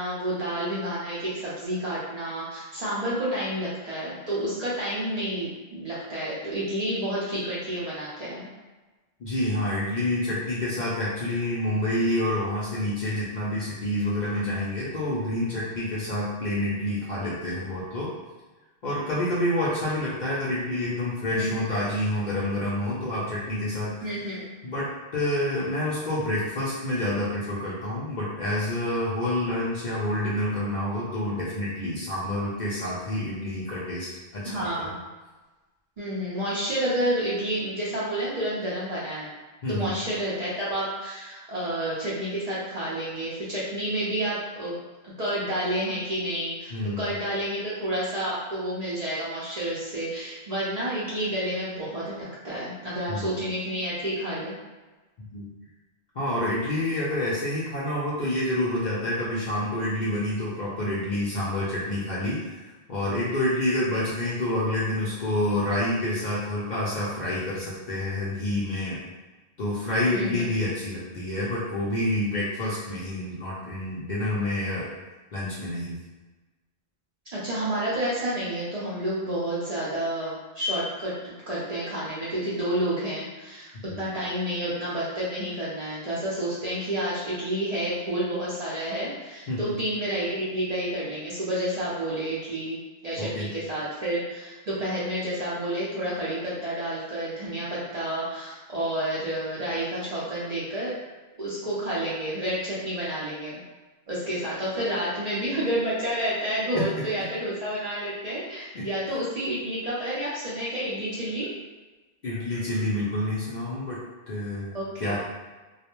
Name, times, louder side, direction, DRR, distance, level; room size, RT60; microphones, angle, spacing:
voice 1, 0.0-8.5 21.3-21.5 24.0-24.5 34.4-35.0 36.0-39.3 39.7-44.7 45.0-52.1 52.4-54.6 70.1-70.4 77.3-83.7 84.0-92.8 93.0-100.9 101.4-103.6 104.1-111.5 114.7-115.2, right 1 dB, 45° right, -8 dB, 0.6 m, -30 dB
voice 2, 9.2-18.1 18.8-23.9 24.6-34.9 39.6-39.9 46.7-47.1 53.1-53.3 55.2-55.5 56.1-69.0 69.6-74.9 75.3-76.0 83.9-84.0 89.5-89.7 93.2-93.5 106.8-106.9 108.7-108.9 112.2-114.7 115.0-115.2, left 1 dB, 55° left, -7 dB, 0.5 m, -28 dB
2.3 x 2.1 x 2.9 m, 1.2 s
omnidirectional pair, 1.1 m